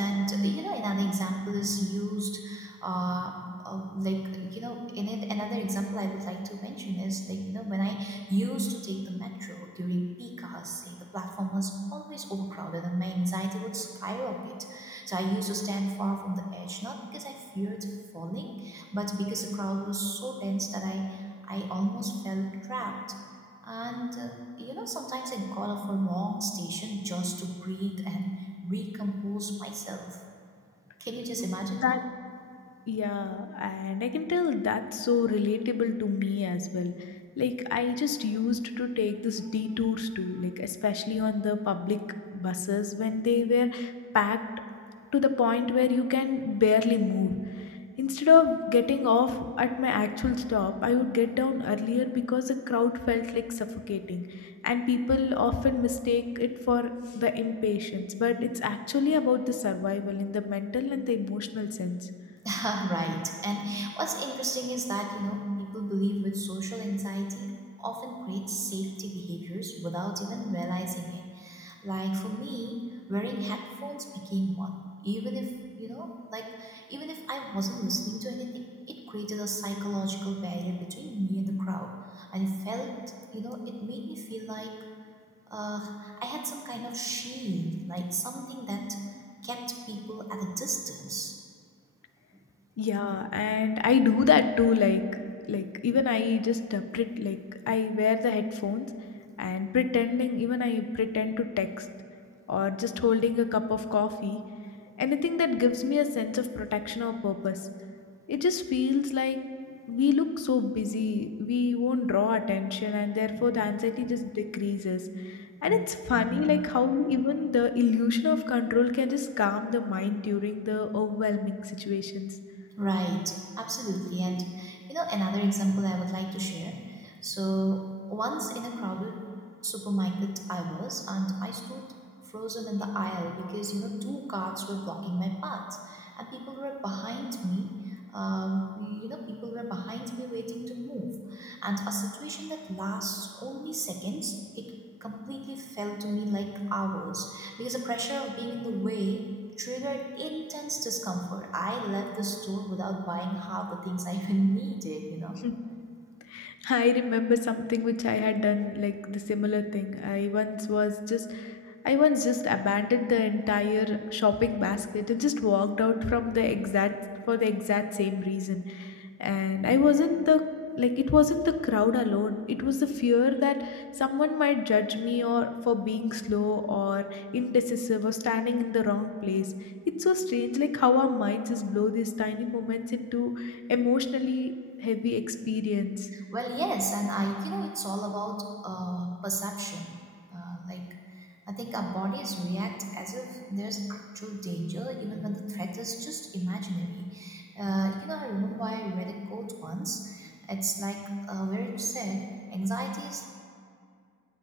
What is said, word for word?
And you know, another example is used, uh, uh, like you know, in it, another example I would like to mention is like you know when I used to take the metro during peak hours, say the platform was always overcrowded and my anxiety would skyrocket. So I used to stand far from the edge, not because I feared falling, but because the crowd was so dense that I I almost felt trapped. And uh, you know, sometimes I'd call off a wrong station just to breathe and recompose myself. Can you just imagine that? That Yeah, and I can tell that's so relatable to me as well. Like, I just used to take this detours too, like, especially on the public buses when they were packed to the point where you can barely move. Instead of getting off at my actual stop, I would get down earlier because the crowd felt like suffocating, and people often mistake it for the impatience, but it's actually about the survival in the mental and the emotional sense. Right. And what's interesting is that, you know, people believe with social anxiety often creates safety behaviors without even realizing it. Like for me, wearing headphones became one. Even if, you know, like even if I wasn't listening to anything, it created a psychological barrier between me and the crowd. And it felt, you know, it made me feel like uh, I had some kind of shield, like something that kept people at a distance. Yeah, and I do that too. Like, like even I just uh, pret like I wear the headphones and pretending. Even I pretend to text or just holding a cup of coffee. Anything that gives me a sense of protection or purpose. It just feels like we look so busy, we won't draw attention, and therefore the anxiety just decreases. And it's funny, like how even the illusion of control can just calm the mind during the overwhelming situations. Right, absolutely. And you know, another example I would like to share. So, once in a crowded supermarket, I was, and I stood frozen in the aisle because you know, two carts were blocking my path, and people were behind me. Um, you know, people were behind me waiting to move, and a situation that lasts only seconds, it completely felt to me like hours because the pressure of being in the way triggered intense discomfort. I left the store without buying half the things I even needed, you know. I remember something which I had done like the similar thing. I once was just I once just abandoned the entire shopping basket and just walked out from the exact for the exact same reason. And I wasn't the like it wasn't the crowd alone. It was the fear that someone might judge me or for being slow or indecisive or standing in the wrong place. It's so strange like how our minds just blow these tiny moments into emotionally heavy experience. Well, yes, and I, you know, it's all about uh, perception. Uh, like, I think our bodies react as if there's actual danger, even when the threat is just imaginary. Uh, you know, I remember I read a quote once. It's like uh, where it said, anxiety is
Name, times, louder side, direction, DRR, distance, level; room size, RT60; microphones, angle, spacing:
voice 1, 0.0-23.2 23.6-30.2 31.0-32.0 40.3-40.4 62.4-67.5 67.8-74.8 75.0-83.0 83.3-84.8 85.5-91.4 113.4-113.7 115.7-115.8 116.1-116.6 122.8-129.2 129.6-131.9 132.2-144.7 145.0-149.2 149.6-155.4 186.1-189.9 190.3-190.8 191.1-203.3, right 1 dB, 15° right, 3 dB, 0.6 m, -33 dB
voice 2, 31.6-32.0 32.9-36.9 37.4-42.0 42.3-44.4 45.1-47.4 48.0-54.2 54.6-56.9 57.1-62.0 92.8-95.0 95.5-97.4 97.7-98.9 99.4-101.7 102.5-104.4 105.0-107.6 108.3-109.4 109.9-115.0 115.3-122.3 155.4-155.5 156.3-161.6 161.8-166.9 167.3-168.9 169.2-170.4 170.8-179.5 180.0-184.5 184.8-186.0, left 6 dB, 85° left, 10 dB, 0.4 m, -26 dB
10.0 x 7.6 x 2.5 m, 2.3 s
head